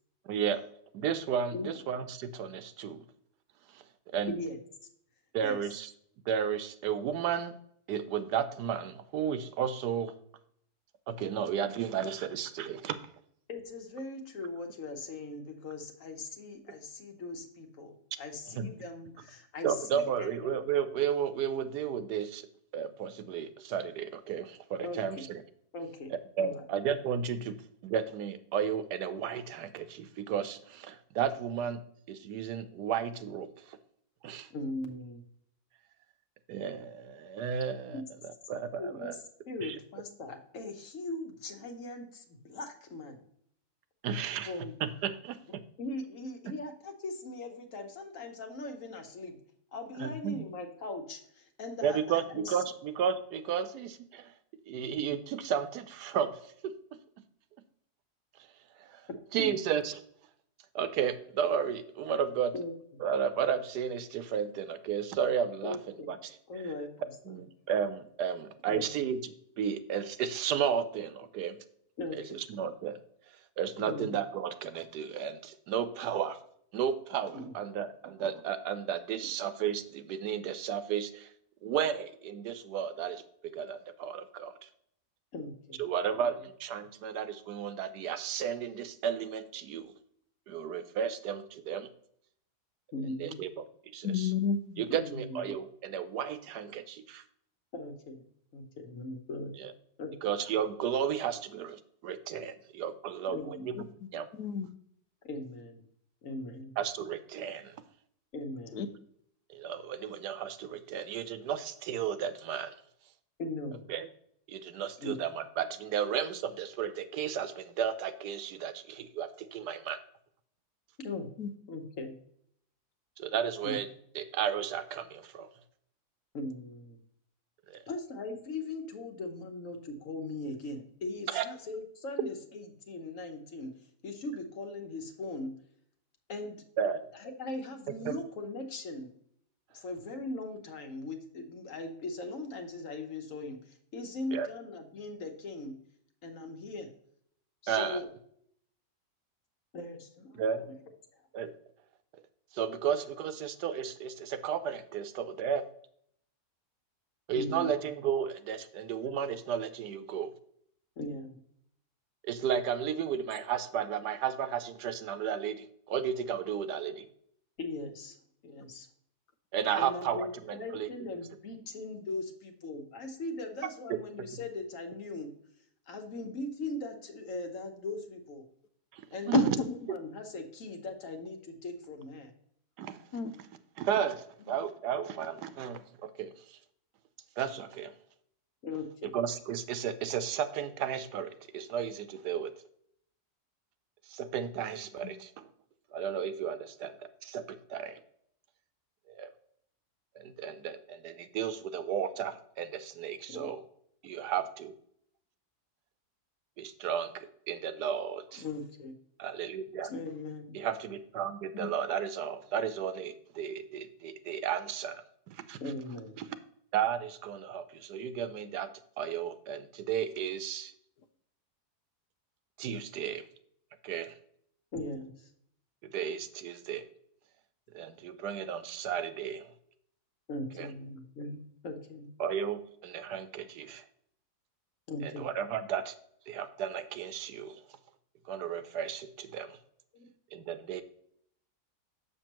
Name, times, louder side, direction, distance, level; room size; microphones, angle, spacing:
voice 1, 0.2-0.6 0.9-3.0 3.7-4.3 5.3-5.9 6.3-7.5 7.9-10.1 11.1-13.0 18.6-18.7 19.6-22.5 22.7-25.4 26.1-27.6 27.8-31.8 32.1-33.8 34.2-34.5 36.5-38.0 38.5-39.2 39.6-39.8 44.0-44.5 44.8-45.4 50.0-50.5 51.8-54.3 54.7-56.4 56.6-56.7 58.8-59.0 59.3-60.0 60.7-62.5 63.0-65.8 66.1-66.4 67.3-71.6 72.1-73.0 73.6-76.4 76.7-81.3 81.6-84.5 85.8-89.9 90.5-91.9 93.2-93.5 93.9-94.3 94.8-97.2 99.6-99.7 100.2-103.8 104.1-104.3 106.8-107.8 109.5-112.7 113.9-114.1 114.5-120.0 123.2-123.9 124.2-125.5 127.7-127.8 131.3-131.4 136.8-137.0 138.0-138.1 144.3-144.5 147.7-148.0 150.3-150.6 151.3-151.5 152.5-155.6 157.3-160.3 162.3-167.1 169.5-170.9 173.9-174.0 178.9-179.0 179.3-179.4 182.8-183.0 183.8-186.6 187.4-187.9 189.1-192.5 194.1-195.5 195.9-198.0 199.1-199.3 200.2-203.6 204.0-204.7 206.6-208.4 209.2-209.9 210.5-215.6 216.2-216.3 216.7-218.7 219.0-220.7 222.6-223.2 223.8-224.1 225.9-226.8 227.7-229.5 230.6-230.7 232.2-233.8 235.0-235.9 236.3-237.6 238.3-239.6 240.3-240.8, right 8 dB, 85° right, 1.2 m, -33 dB
voice 2, 4.3-4.6 5.4-5.6 13.5-20.5 24.8-25.2 25.7-26.1 26.4-26.6 34.5-35.2 37.9-38.1 38.8-43.2 44.4-44.8 45.8-49.4 49.7-52.6 59.4-59.5 62.5-62.7 65.6-66.1 66.5-67.4 68.7-68.9 72.0-72.4 73.8-74.2 77.3-77.5 85.3-85.8 92.9-93.4 94.9-95.5 97.7-98.2 98.5-99.5 100.0-100.1 103.3-103.7 105.2-105.8 106.2-106.7 108.3-108.7 113.4-113.8 115.0-115.2 121.0-121.3 121.7-122.1 123.6-123.8 126.3-127.0 127.9-133.7 134.0-135.5 136.3-136.6 137.2-139.1 139.7-145.8 146.2-146.9 147.6-148.1 149.7-150.7 151.1-151.2 157.3-157.7 161.0-161.4 167.6-168.2 168.4-168.9 169.8-175.3 175.9-178.4 179.1-182.3 184.4-184.5 188.6-189.1 203.3-203.6 208.3-208.9 209.8-210.6 215.6-216.1 224.7-225.1 230.3-232.1 234.9-235.3 239.9-240.1, left 2 dB, 60° left, 1.3 m, -39 dB
voice 3, 94.0-94.9 104.3-104.7 108.7-108.9 121.4-121.5 179.3-179.4 183.1-183.3 211.6-211.7, left 4 dB, 90° left, 1.3 m, -29 dB
6.7 x 6.7 x 2.9 m
omnidirectional pair, 1.7 m